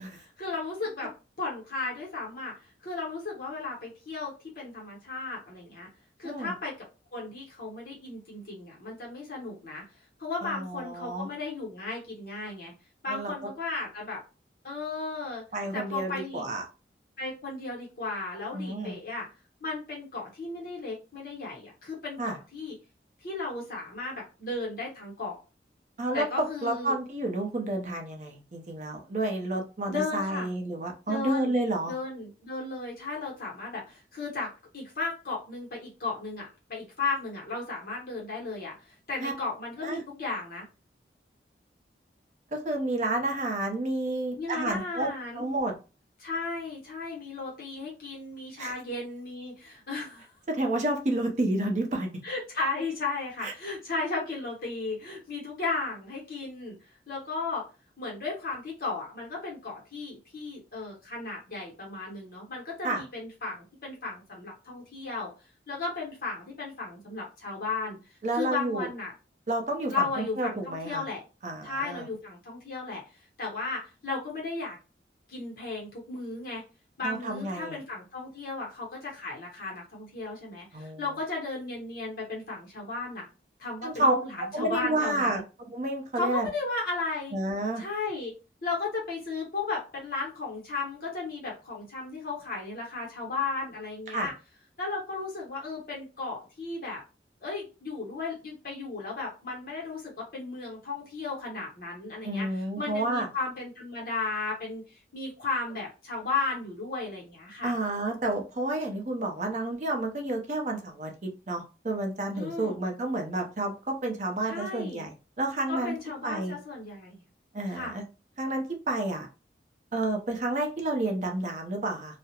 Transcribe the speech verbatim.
คือเรารู้สึกแบบผ่อนคลายด้วยซ้ำอะคือเรารู้สึกว่าเวลาไปเที่ยวที่เป็นธรรมชาติอะไรเงี้ยคือือถ้ามไปกับคนที่เขาไม่ได้อินจริงๆอะมันจะไม่สนุกนะเพราะว่าอ๋บางคนเขาก็อไม่ได้อยู่ง่ายกินง่ายไงบางงั้นเราก็คนเขาก็อาจจะแบบเออไปคนเดียวแต่พอไปหลีดีกว่าไปคนเดียวดีกว่าแล้วอืหลีมเป๊ะอะมันเป็นเกาะที่ไม่ได้เล็กไม่ได้ใหญ่อะคือเป็นค่ะเกาะที่ที่เราสามารถแบบเดินได้ทั้งเกาะอ้าวแล้วตกแต่ก็คือแล้วตอนที่อยู่นู่นคุณเดินทางยังไงจริงๆแล้วด้วยรถมอเตอร์ไซเดินค่ะค์หรือว่าอ๋อเดิเดินนเลยเหรอเดินเดินเลยใช่เราสามารถแบบคือจากอีกฟากเกาะหนึ่งไปอีกเกาะหนึ่งอะไปอีกฟากหนึ่งอะเราสามารถเดินได้เลยอะแต่ในครับเกาะมันก็อามีทุกอย่างนะก็คือมีร้านอาหารมีมีอาร้านอาหาหารครบรทั้งหมดใช่ใช่มีโรตีให้กินมีชาเย็นมี แสดงว่าชอบกินโรตีตอนที่ไปใช่ใช่ค่ะใช่ชอบกินโรตีมีทุกอย่างให้กินแล้วก็เหมือนด้วยความที่เกาะอะมันก็เป็นเกาะที่ที่เอ่อขนาดใหญ่ประมาณหนึ่งเนาะมันก็จะค่ะมีเป็นฝั่งที่เป็นฝั่งสำหรับท่องเที่ยวแล้วก็เป็นฝั่งที่เป็นฝั่งสำหรับชาวบ้านคือบางแล้วเราอยู่วันน่ะเราต้องอยู่เราฝั่งท่องเที่ยวอะอยู่ฝั่งท่ถูกไหมอะองเที่ยวแหละอาใช่เราอยู่ฝั่งท่องเที่ยวแหละแต่ว่าเราก็ไม่ได้อยากกินแพงทุกมื้อไงบางมื้อเราทำไงถ้าเป็นฝั่งท่องเที่ยวอะเขาก็จะขายราคานักท่องเที่ยวใช่ไหม อ๋อ เราก็จะเดินเนียนๆไปเป็นฝั่งชาวบ้านน่ะทำว่าเป็นซึ่งเขาลูกหลานเขาก็ชาวบ้านแถไม่ได้ว่าวนั้นเขาก็ไม่เขาเขาเรียกอะไรก็ไม่ได้ว่าอะไรใช่อาเราก็จะไปซื้อพวกแบบเป็นร้านของชำก็จะมีแบบของชำที่เขาขายในราคาชาวบ้านอะไรเงี้ค่ะยแล้วเราก็รู้สึกว่าเออเป็นเกาะที่แบบเฮ้ยอยู่ด้วยยไปอยู่แล้วแบบมันไม่ได้รู้สึกว่าเป็นเมืองท่องเที่ยวขนาดนั้นอะไรอืเงี้ยมเพราะว่ามันยังมีความเป็นธรรมดาเป็นมีความแบบชาวบ้านอยู่ด้วยอะไรอย่างเงี้ยค่ะอะฮะแต่วเพราะว่าอย่างที่คุณบอกว่านักท่องเที่ยวมันก็เยอะแค่วันเสาร์อาทิตย์เนาะคือวันจันทร์ถึงศุอืมกร์มันก็เหมือนแบบชาวก็เป็นชาวบ้านเสียใช่ส่วนใหญ่แล้วครั้งก็เป็นนั้นที่ไปชาวบ้านเสียส่วนใหญ่อาค่ะ ครั้งนั้นที่ไปอะเอ่อเป็นครั้งแรกที่เราเรียนดำน้ำหรือเปล่าคะ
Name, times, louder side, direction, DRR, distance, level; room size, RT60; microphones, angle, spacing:
voice 1, 0.1-1.1 1.4-5.9 6.2-6.7 7.1-9.8 10.2-12.7 13.0-14.2 14.6-15.4 15.7-16.4 17.2-19.3 19.6-22.7 23.2-25.4 26.1-26.9 29.9-30.5 31.0-31.5 31.9-34.5 34.7-40.6 44.3-45.5 46.2-50.3 52.2-56.8 57.1-57.6 58.0-65.3 65.7-68.0 68.3-69.1 69.9-71.2 71.6-73.0 73.4-74.8 75.3-76.6 77.0-83.3 83.6-85.4 86.1-87.3 87.8-88.3 88.6-94.3 94.8-97.0 97.4-102.5 102.8-107.7 112.3-112.8 114.4-115.1 115.7-117.2 117.7-117.9, left 3 dB, 50° left, -3 dB, 0.9 m, -35 dB
voice 2, 10.4-11.3 13.1-13.3 15.5-16.7 18.5-19.0 22.2-22.4 26.0-31.9 39.2-39.3 39.8-40.0 42.5-45.1 45.3-45.8 48.6-48.7 50.5-52.1 53.4-53.5 62.8-63.0 68.2-68.9 69.5-71.0 71.4-72.1 77.0-77.8 80.7-81.0 83.8-85.4 85.7-86.5 87.3-87.8 94.1-94.3 102.2-103.3 107.6-116.0 116.2-116.5 117.5-118.0 118.4-119.3 119.9-122.2, right 2 dB, 40° right, 2 dB, 0.5 m, -30 dB
2.3 x 2.0 x 2.8 m, 0.31 s
head